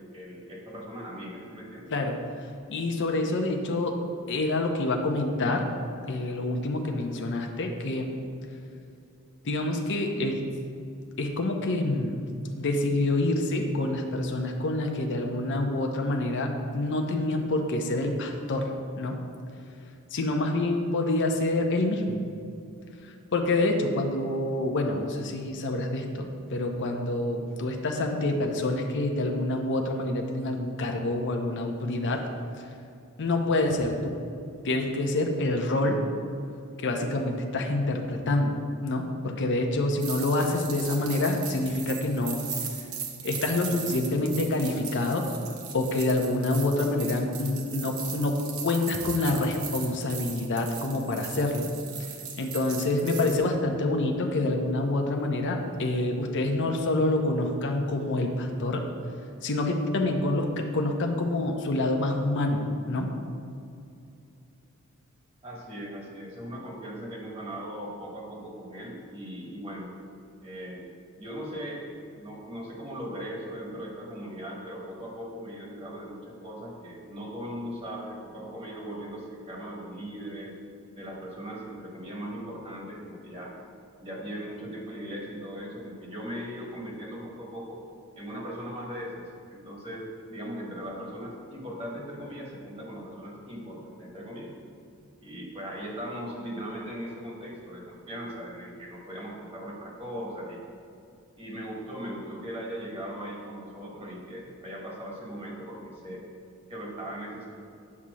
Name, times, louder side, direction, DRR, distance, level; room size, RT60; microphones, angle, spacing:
voice 1, 0.1-1.9 65.4-69.9 70.4-70.8 71.2-71.9 72.2-80.6 80.9-83.6 84.0-87.8 88.2-94.5 95.2-100.6 101.4-106.2 106.7-107.5, equal, 25° right, -3 dB, 1.3 m, -39 dB
voice 2, 2.7-4.0 4.3-5.7 6.1-8.1 9.4-10.4 11.2-12.2 12.6-18.7 19.0-19.2 20.1-22.2 23.0-32.2 33.2-34.1 34.6-36.0 36.8-38.5 38.8-42.4 43.2-45.3 45.7-51.7 52.4-58.9 59.4-62.6 62.9-63.1, left 2 dB, 55° left, 3 dB, 0.7 m, -27 dB
sound 1, 40.0-53.4, right 7 dB, 70° right, 0.8 m, -38 dB
8.3 x 2.8 x 6.2 m, 2.5 s
head